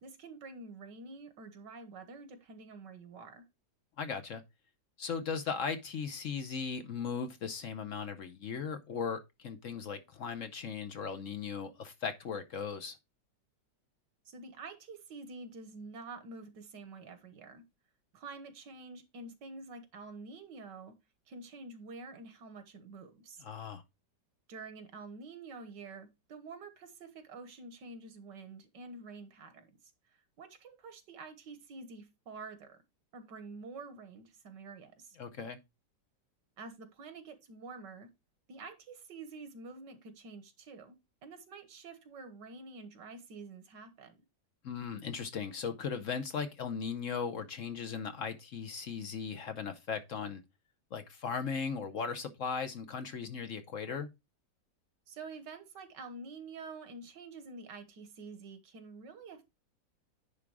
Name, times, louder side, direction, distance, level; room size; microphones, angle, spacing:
voice 1, 0.0-3.4 14.3-17.6 18.1-20.9 21.3-23.4 24.5-29.7 30.1-32.8 33.1-35.2 36.6-38.1 38.5-44.2 55.1-59.4, right 3 dB, 85° right, 1.9 m, -48 dB
voice 2, 4.0-4.4 5.0-12.9 23.4-23.8 35.2-35.6 44.6-50.4 50.9-54.1, left 6 dB, 55° left, 1.0 m, -37 dB
10.0 x 3.6 x 4.7 m
omnidirectional pair, 1.8 m